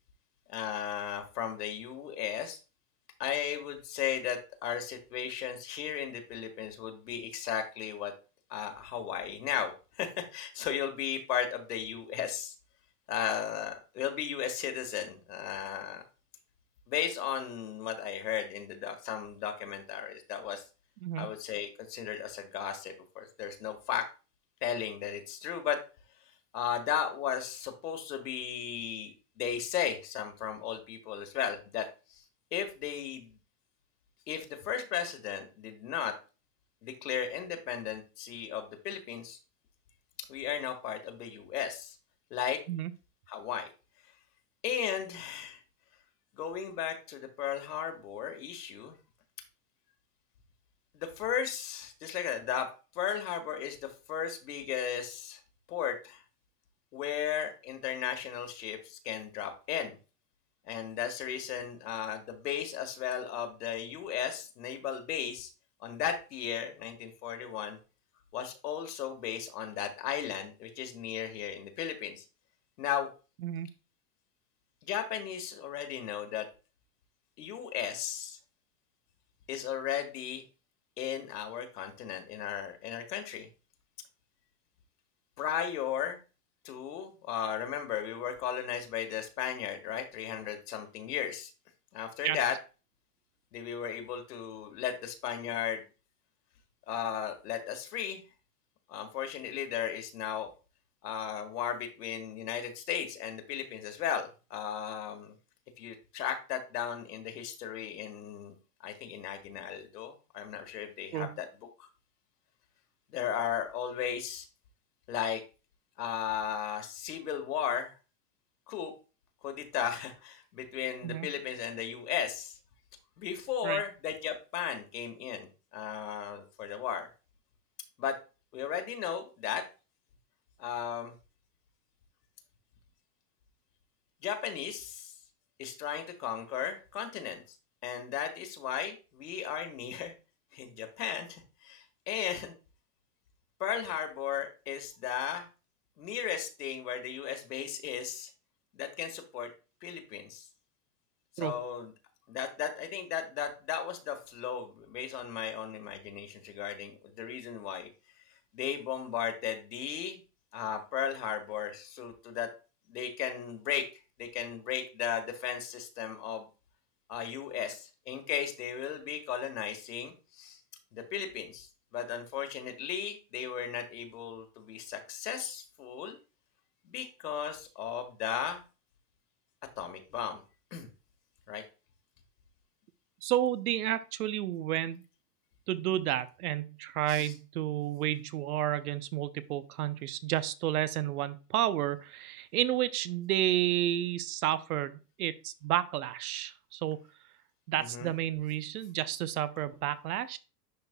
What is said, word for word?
uh, from the U S, I would say that our situations here in the Philippines would be exactly what uh, Hawaii now. So you'll be part of the U S. Uh, you'll be U S citizen. Uh, based on what I heard in the doc, some documentaries, that was, I Mhm. would say, considered as a gossip. Of course, there's no fact telling that it's true, but uh, that was supposed to be. They say some from old people as well that if they if the first president did not declare independency of the Philippines, we are now part of the U S, like Mhm. Hawaii. And going back to the Pearl Harbor issue, the first, just like that, the Pearl Harbor is the first biggest port where international ships can drop in. And that's the reason uh, the base as well of the U S naval base on that year, nineteen forty-one, was also based on that island, which is near here in the Philippines. Now, Mhm. Japanese already know that U S is already in our continent, in our in our country. Prior to, uh, remember, we were colonized by the Spaniard, right? three hundred something years. After Yes. that, they, we were able to let the Spaniard uh, let us free. Unfortunately, there is now uh, war between United States and the Philippines as well. Um, if you track that down in the history in, I think in Aguinaldo, I'm not sure if they have True. that book. There are always like uh, civil war, coup, kudita between the Mhm. Philippines and the U S Right. before the Japan came in uh, for the war. But we already know that um, Japanese is trying to conquer continents, and that is why we are near in Japan. And Pearl Harbor is the nearest thing where the U S base is that can support Philippines. True. So that that I think that that that was the flow based on my own imaginations regarding the reason why they bombarded the uh, Pearl Harbor so to that they can break they can break the defense system of uh, U S in case they will be colonizing the Philippines. But unfortunately, they were not able to be successful because of the atomic bomb, right? So they actually went to do that and tried to wage war against multiple countries just to lessen one power in which they suffered its backlash. So that's the Mm-hmm. main reason, just to suffer backlash.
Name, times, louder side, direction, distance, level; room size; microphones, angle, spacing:
voice 1, 0.5-2.6 3.2-8.1 8.5-12.5 13.1-16.0 16.9-20.6 21.2-24.1 24.6-25.8 26.5-32.2 32.5-33.4 34.3-36.2 36.8-39.4 40.3-42.0 42.3-42.6 43.3-43.7 44.6-45.6 46.3-49.0 50.9-52.7 52.9-55.4 55.7-56.2 56.9-60.0 60.7-65.5 65.8-67.8 68.3-72.2 72.8-73.1 74.8-76.5 77.4-78.4 79.5-80.4 81.0-83.5 85.4-86.2 86.6-91.5 91.9-92.5 93.5-95.8 96.9-98.2 98.9-100.5 101.0-105.3 105.8-108.6 108.8-111.5 111.8-111.9 113.1-114.5 115.1-115.4 116.0-117.9 118.7-118.9 119.4-122.6 123.2-127.1 128.0-128.2 128.5-129.6 130.6-131.1 134.2-135.1 135.6-137.4 137.8-140.1 140.5-142.5 143.6-145.5 146.0-148.3 148.7-149.5 149.8-150.4 151.4-151.9 152.3-157.9 158.5-160.2 160.5-162.5 162.9-163.9 164.2-166.5 167.1-170.6 170.9-176.2 176.8-178.6 179.8-180.4 180.7-180.9 181.5-181.6 187.1-187.3 197.8-198.1, left 9 dB, 80° left, 1.6 m, -35 dB
voice 2, 183.2-185.0 185.7-197.0 197.7-200.4, right 13 dB, 70° right, 0.7 m, -31 dB
10.5 x 4.0 x 2.2 m
supercardioid pair, 160°, 47 cm